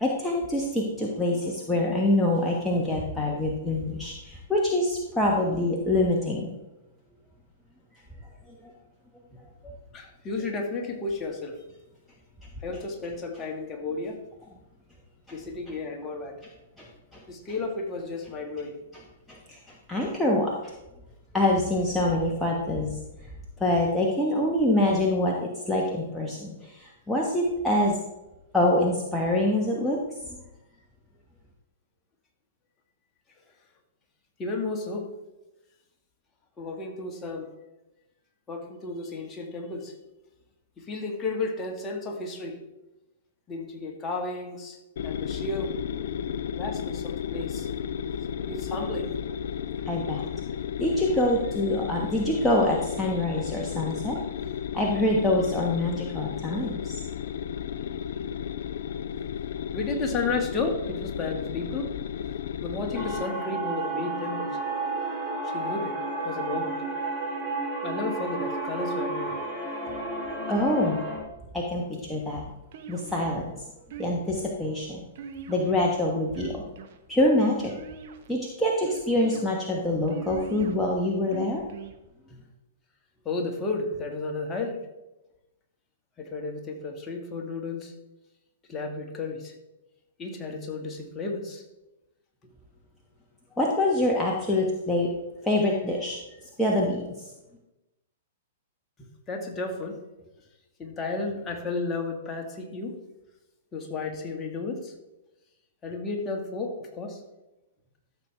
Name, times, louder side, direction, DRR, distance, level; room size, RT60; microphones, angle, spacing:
voice 1, 0.0-6.5 8.6-8.7 9.6-9.8 12.4-12.5 16.8-17.2 19.3-20.7 21.3-23.3 23.6-28.0 28.5-30.4 49.9-50.3 50.8-54.2 54.7-57.0 70.5-71.0 71.5-72.4 72.9-73.7 74.0-75.1 75.5-76.6 77.1-77.7 78.3-81.6 93.6-95.1 95.4-97.3, left 1 dB, 5° left, -3 dB, 1.3 m, -25 dB
voice 2, 9.9-11.6 12.6-14.2 15.3-16.4 17.3-18.8 34.4-35.1 36.6-37.5 38.5-40.0 40.8-42.6 43.5-44.8 45.0-45.7 46.5-47.7 48.5-49.2 54.1-54.2 59.7-61.9 62.6-64.6 65.4-66.7 67.8-69.4 82.3-82.4 83.3-84.9 86.2-87.9 88.7-89.6 90.2-91.6 99.0-100.0 100.8-103.0 103.7-104.9 105.8-107.2, left 3 dB, 20° left, 1 dB, 1.9 m, -33 dB
sound 1, 45.0-63.2, left 8 dB, 60° left, 0.4 m, -33 dB
Wailing Souls, 62.9-71.2, right 2 dB, 15° right, 3.5 m, -31 dB
sound 2, 72.7-73.3 73.9-74.4 75.2-75.9 76.3-77.0 77.6-78.3 78.8-79.4 80.1-80.7 81.3-82.0, right 5 dB, 55° right, 1.2 m, -40 dB
13.5 x 7.0 x 3.5 m, 0.99 s
figure-of-eight pair, 110°, 0 cm